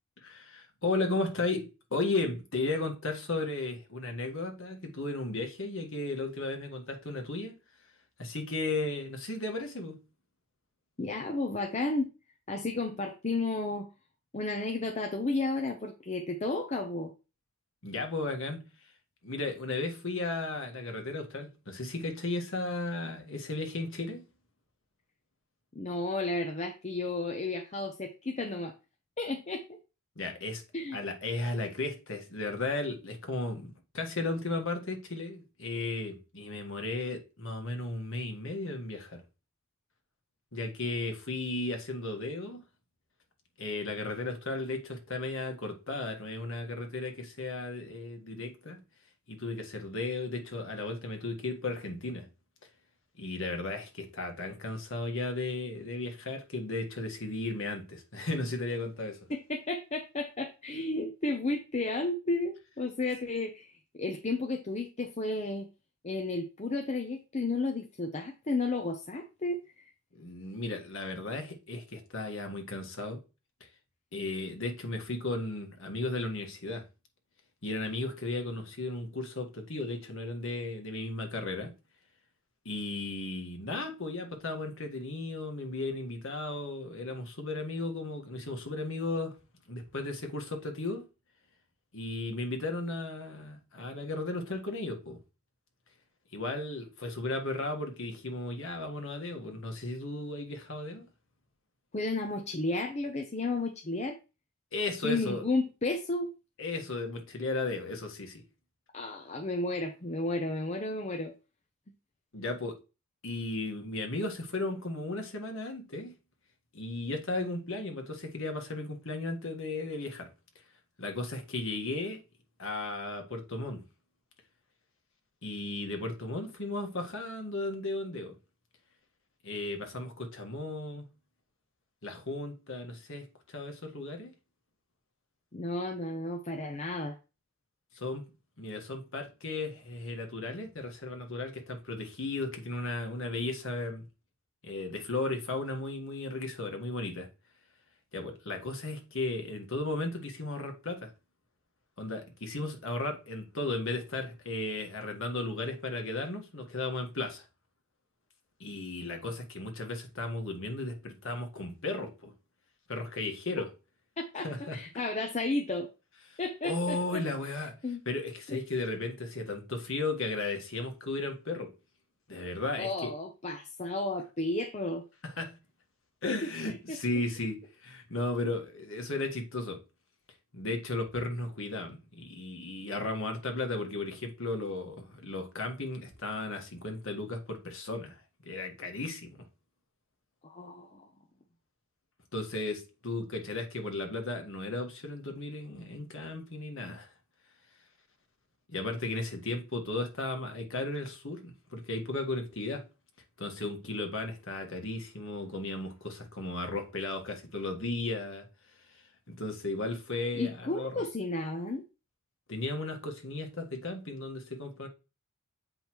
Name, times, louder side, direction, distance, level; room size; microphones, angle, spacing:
voice 1, 0.2-7.5 8.2-10.0 17.8-18.6 19.2-24.3 30.1-30.6 30.9-39.2 40.5-42.6 43.6-48.8 49.3-52.3 53.2-59.2 70.1-73.2 73.6-73.7 74.1-76.8 77.6-81.7 82.6-89.4 89.7-91.1 91.9-95.2 96.3-101.1 104.7-105.4 106.6-108.4 112.3-112.8 113.2-116.1 116.7-120.3 121.0-122.2 122.6-123.8 125.4-128.3 129.4-131.0 132.0-134.3 137.9-138.2 138.6-144.1 144.6-147.3 148.1-151.1 152.0-157.4 158.6-162.3 162.9-163.7 164.4-164.8 166.3-167.7 168.0-171.7 172.3-173.1 175.2-175.6 176.2-179.8 180.5-189.4 192.3-197.1 198.7-202.8 203.4-208.5 208.8-211.0 212.5-214.9, left 2 dB, 65° left, 1.5 m, -35 dB
voice 2, 11.0-12.1 12.5-13.9 14.3-17.1 25.7-28.7 29.2-29.6 30.7-31.0 59.3-63.7 64.0-65.7 66.0-69.6 101.9-104.2 105.0-106.3 108.9-111.3 135.5-137.2 164.2-165.9 166.4-167.2 167.8-168.0 168.5-168.6 172.8-175.0 176.4-176.5 176.9-177.0 190.4-191.1 210.3-211.8, left 2 dB, 30° left, 0.7 m, -32 dB
8.1 x 5.1 x 3.0 m
head